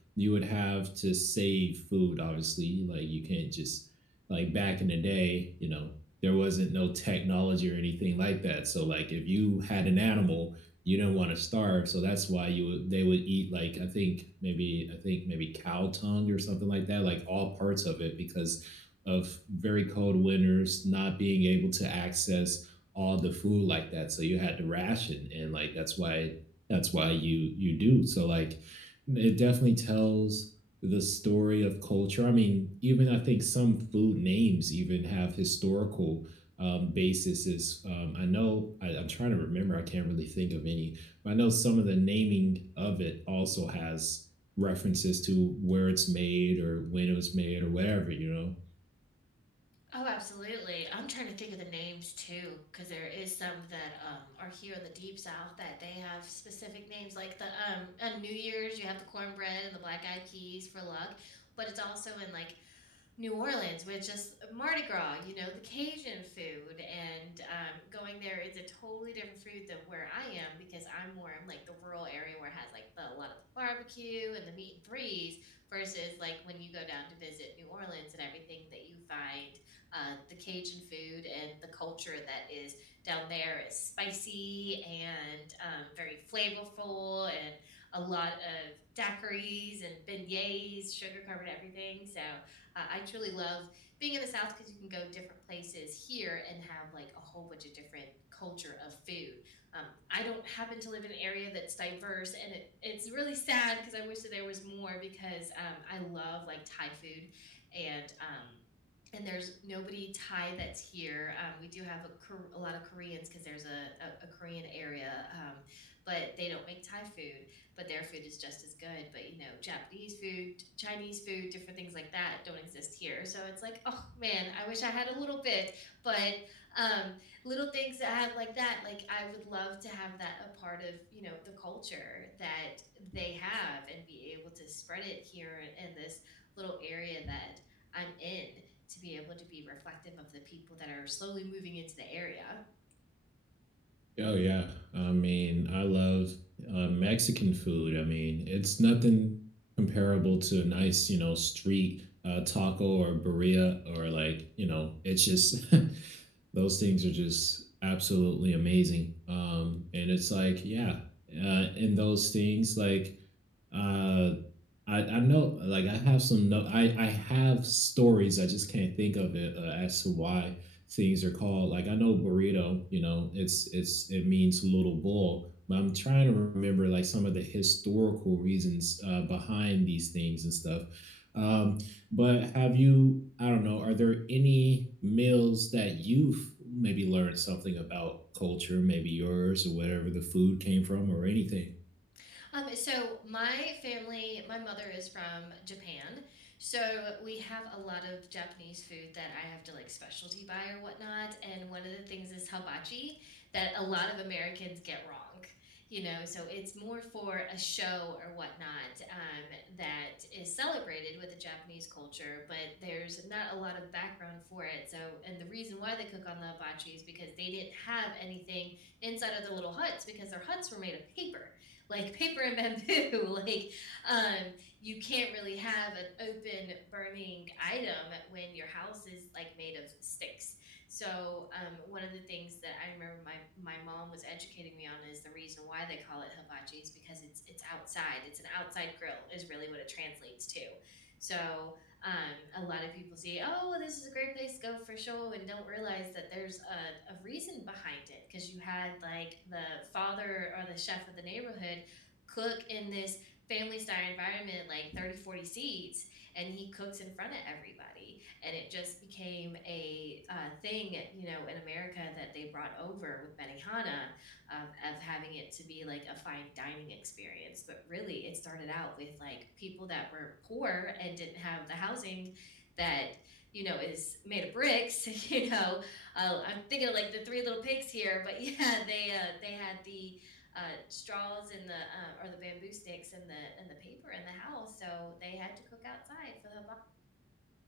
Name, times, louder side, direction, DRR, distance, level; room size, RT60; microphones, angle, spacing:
voice 1, 0.2-3.8 4.3-5.9 6.2-10.5 10.9-14.1 14.4-26.3 26.7-30.4 30.8-44.2 44.6-48.5 144.2-149.3 149.8-156.3 156.5-161.0 161.3-163.1 163.7-164.4 164.9-175.4 175.7-191.7, right 1 dB, 35° right, 6 dB, 1.1 m, -30 dB
voice 2, 49.9-95.2 95.5-98.1 98.3-108.6 109.1-120.5 120.8-132.7 132.9-137.5 137.9-138.6 138.9-142.6 192.2-237.3 237.6-285.5 285.8-286.7, left 3 dB, 45° left, 2 dB, 2.4 m, -41 dB
15.0 x 7.5 x 2.7 m, 0.44 s
head